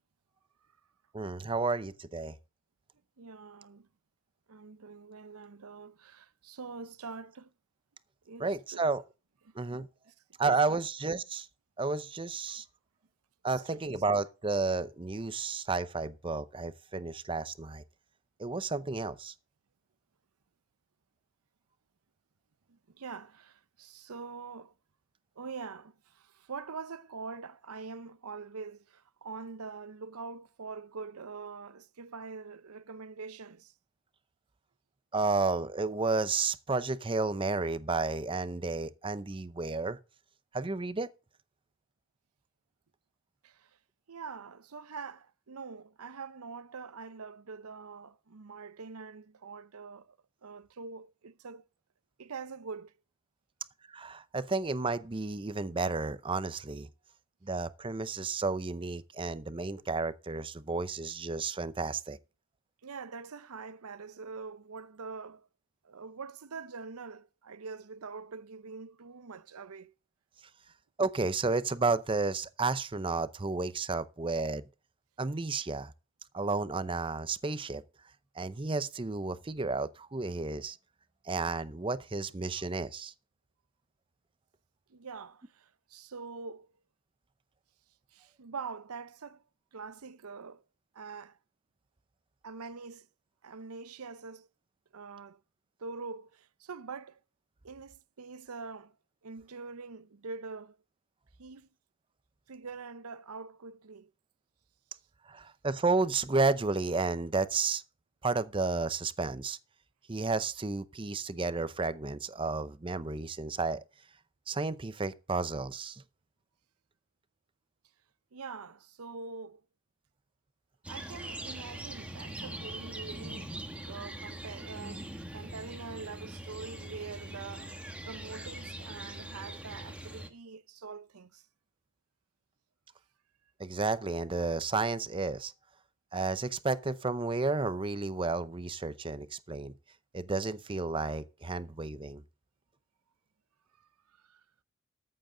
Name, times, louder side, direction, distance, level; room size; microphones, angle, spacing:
voice 1, 1.1-2.3 8.4-9.0 9.6-9.9 10.4-11.5 11.8-12.6 13.4-17.8 18.4-19.3 35.1-40.0 40.5-41.1 53.9-56.9 57.4-62.2 71.0-74.6 75.2-75.9 76.3-77.8 78.4-80.8 81.2-83.1 105.3-107.8 108.2-109.6 110.1-113.8 114.5-116.0 133.6-135.5 136.1-139.7 140.1-142.2, right 3 dB, 25° right, 0.6 m, -32 dB
voice 2, 3.2-3.9 4.5-7.5 8.3-8.8 9.4-10.1 10.5-10.8 12.5-12.6 13.7-13.8 22.7-24.7 25.4-33.7 43.4-43.7 44.1-50.2 50.4-51.6 52.2-52.9 62.8-65.5 65.8-69.9 84.9-86.7 88.1-89.4 89.7-90.6 90.9-91.4 92.4-93.1 93.4-94.5 94.9-95.4 95.8-97.2 97.6-98.9 99.2-100.8 101.4-101.7 102.5-104.1 118.3-119.6 120.9-123.5 123.8-131.4 144.3-144.4, right 4 dB, 90° right, 0.7 m, -44 dB
sound 1, 120.8-130.3, right 1 dB, 5° right, 1.4 m, -42 dB
13.5 x 7.8 x 3.8 m
head